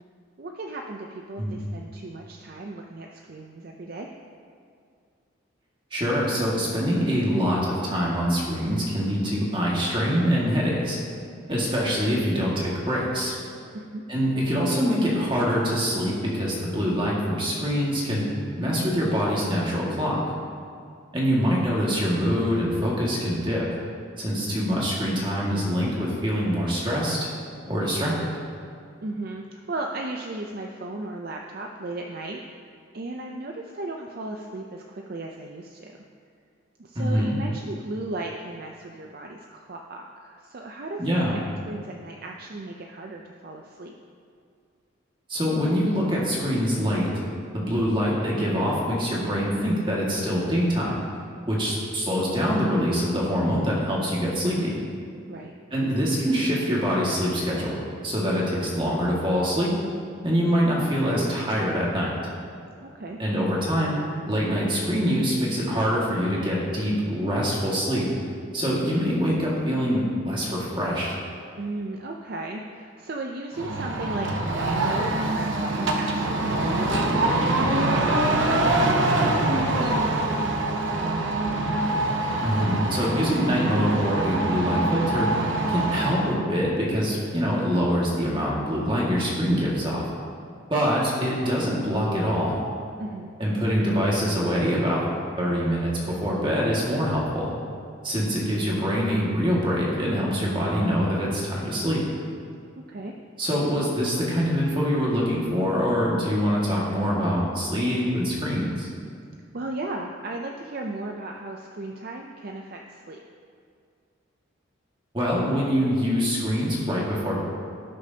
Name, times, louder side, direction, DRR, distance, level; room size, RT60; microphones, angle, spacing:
voice 1, 0.4-4.1 13.7-14.0 29.0-32.4 32.9-35.9 36.8-43.9 55.3-55.5 62.8-63.2 71.6-81.1 93.0-93.3 102.9-103.2 109.5-113.2, right 2 dB, 45° right, 2 dB, 0.5 m, -36 dB
voice 2, 5.9-11.0 11.5-13.3 14.1-18.2 18.6-20.2 21.1-23.8 24.2-27.2 27.7-28.3 37.0-37.4 41.0-41.3 45.3-47.1 47.5-51.0 51.5-54.8 55.7-59.7 60.2-62.1 63.2-64.0 64.3-68.1 68.5-71.1 82.4-85.3 85.7-90.1 90.7-92.5 93.4-95.1 95.4-97.5 98.0-102.0 103.4-108.9 115.1-117.4, equal, 25° right, -5 dB, 1.9 m, -24 dB
sound 1, 73.5-86.4, right 2 dB, 70° right, 0.9 m, -24 dB
17.0 x 6.5 x 2.8 m, 2.3 s
head